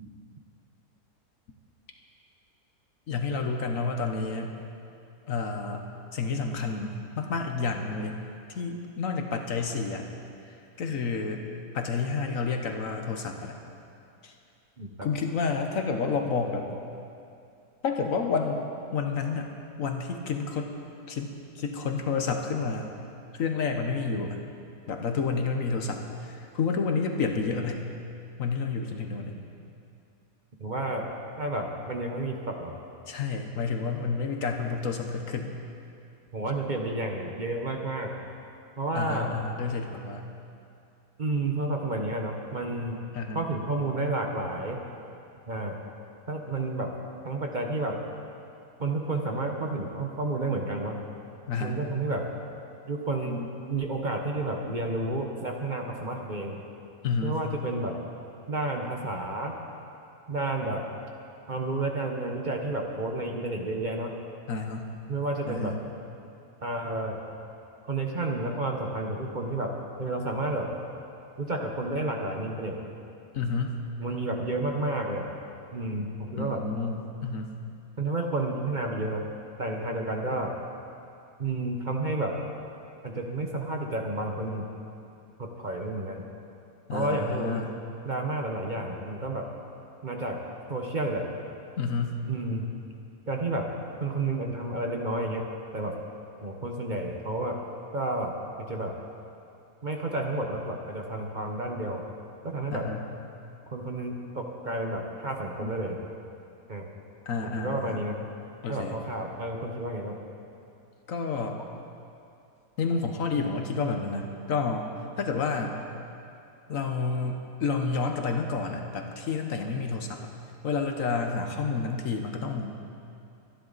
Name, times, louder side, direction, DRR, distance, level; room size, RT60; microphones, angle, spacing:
voice 1, 3.1-4.6 5.3-5.8 6.1-8.2 8.5-10.0 10.8-11.5 11.7-13.6 14.2-14.3 15.0-16.6 17.8-18.6 18.9-19.5 19.8-20.7 21.1-23.0 23.3-24.4 24.9-27.9 28.4-29.4 33.1-35.6 38.9-40.2 43.1-43.4 51.5-51.8 53.2-53.5 57.0-57.4 64.5-64.9 65.4-65.8 73.3-73.8 76.4-77.6 86.9-87.8 91.8-92.2 102.7-103.1 105.6-105.8 107.2-108.0 108.6-109.0 111.1-111.6 112.8-115.8 116.7-120.2 120.6-122.8, left 4 dB, 65° left, 4 dB, 1.4 m, -30 dB
voice 2, 14.8-15.1 24.1-24.2 27.5-27.7 30.6-31.1 31.4-32.7 36.3-38.2 38.8-39.3 41.2-43.0 43.3-44.8 45.5-45.8 46.3-46.9 47.2-48.0 48.8-51.0 51.6-52.2 52.9-53.4 53.7-56.6 57.2-57.9 58.5-59.6 60.3-60.8 61.5-64.1 65.1-65.7 66.6-67.2 67.8-69.7 70.0-70.7 71.4-72.8 74.0-75.4 75.7-76.6 78.0-79.2 79.6-80.5 81.4-82.3 83.0-84.7 85.4-86.2 86.9-87.6 88.0-89.5 90.0-90.4 90.7-91.3 92.3-92.7 93.3-93.7 94.0-95.4 95.7-95.9 96.4-97.6 97.9-98.3 98.7-98.9 99.8-102.0 102.4-102.8 103.7-106.0 106.7-106.8 107.6-108.2 108.7-110.2, right 2 dB, 35° right, 1 dB, 1.2 m, -31 dB
24.0 x 10.5 x 4.1 m, 2.6 s
omnidirectional pair, 1.5 m